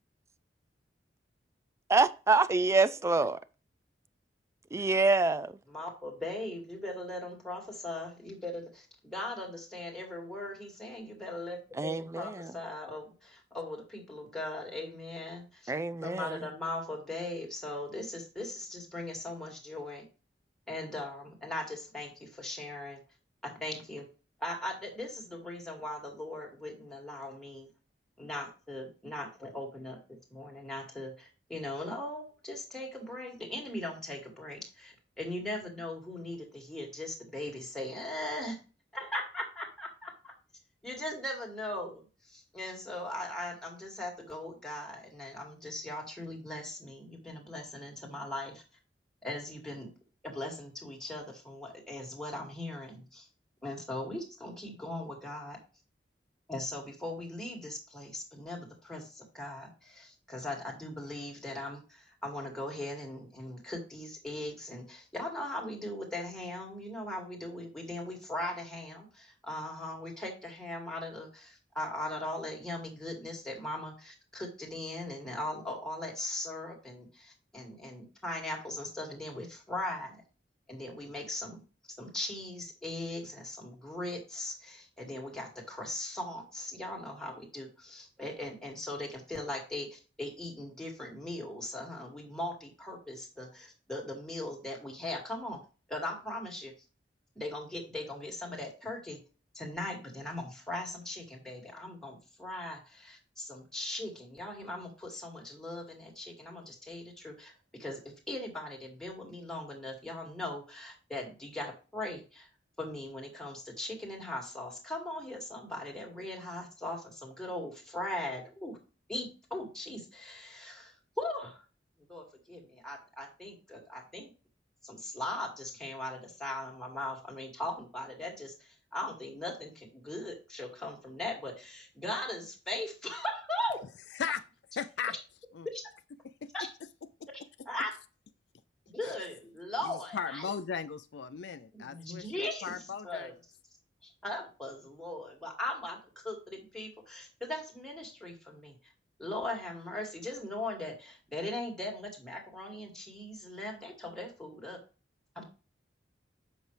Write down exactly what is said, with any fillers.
Yes, Lord. Yeah. Mama, babe, you better let him prophesy. You better, God understand every word he's saying. You better let the baby Amen. prophesy over, over the people of God. Amen. Amen. Come out of the mouth of babe. So this is this is just bringing so much joy, and um and I just thank you for sharing. I thank you. I, I this is the reason why the Lord wouldn't allow me not to not to open up this morning, not to, you know, no, just take a break. The enemy don't take a break. And you never know who needed to hear just the baby say, eh. You just never know. And so I, I I'm just have to go with God. And I'm just, y'all truly blessed me. You've been a blessing into my life, as you've been a blessing to each other from what as what I'm hearing. And so we just gonna keep going with God. And so before we leave this place, but never the presence of God, because I, I do believe that I'm I want to go ahead and, and cook these eggs. And y'all know how we do with that ham. You know how we do. We, we then we fry the ham. Uh-huh. We take the ham out of the out of all that yummy goodness that Mama cooked it in, and all all that syrup and and and pineapples and stuff, and then we fry it, and then we make some some cheese eggs and some grits. And then we got the croissants. Y'all know how we do. And, and, and so they can feel like they, they eating different meals. Uh-huh. We multi-purpose the, the, the meals that we have. Come on. Because I promise you, they're going to get they gonna get some of that turkey tonight. But then I'm going to fry some chicken, baby. I'm going to fry some chicken. Y'all hear me? I'm going to put so much love in that chicken. I'm going to just tell you the truth. Because if anybody that been with me long enough, y'all know that you got to pray for me when it comes to chicken and hot sauce. Come on here, somebody. That red hot sauce and some good old fried, ooh, beef. Oh, jeez. Lord, forgive me. I, I think that, I think some slob just came out of the side of my mouth. I mean, talking about it, that just, I don't think nothing can, good shall come from that. But God is faithful. Good Lord. Part Bojangles for a minute. I switched to part Bojangles. That was Lord. But I'm about to cook for these people, because that's ministry for me. Lord have mercy. Just knowing that that it ain't that much macaroni and cheese left. They tore that food up. I'm,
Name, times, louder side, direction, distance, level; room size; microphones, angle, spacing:
voice 1, 1.9-3.4 4.7-5.5 11.8-12.5 15.7-16.4, right 3 dB, 15° right, 0.3 m, -26 dB
voice 2, 5.7-15.7 16.0-20.1 20.7-23.0 23.4-24.1 24.4-27.7 28.2-38.6 38.9-40.3 40.8-48.6 49.2-49.9 50.2-53.3 53.6-55.6 56.5-80.2 80.7-81.6 82.0-95.6 95.9-96.7 97.4-99.2 99.5-112.5 112.8-118.8 119.1-121.6 122.1-124.3 124.8-133.8 135.7-135.8 136.5-136.7 137.7-137.9 138.9-140.5 141.7-143.3 144.0-146.0 146.2-148.7 149.2-154.8 155.4-155.5, left 1 dB, 5° left, 2.4 m, -39 dB
voice 3, 134.8-135.1 135.5-135.7 136.4-136.5 139.0-139.1 139.8-143.3, left 7 dB, 75° left, 0.4 m, -37 dB
7.9 x 6.2 x 3.3 m
head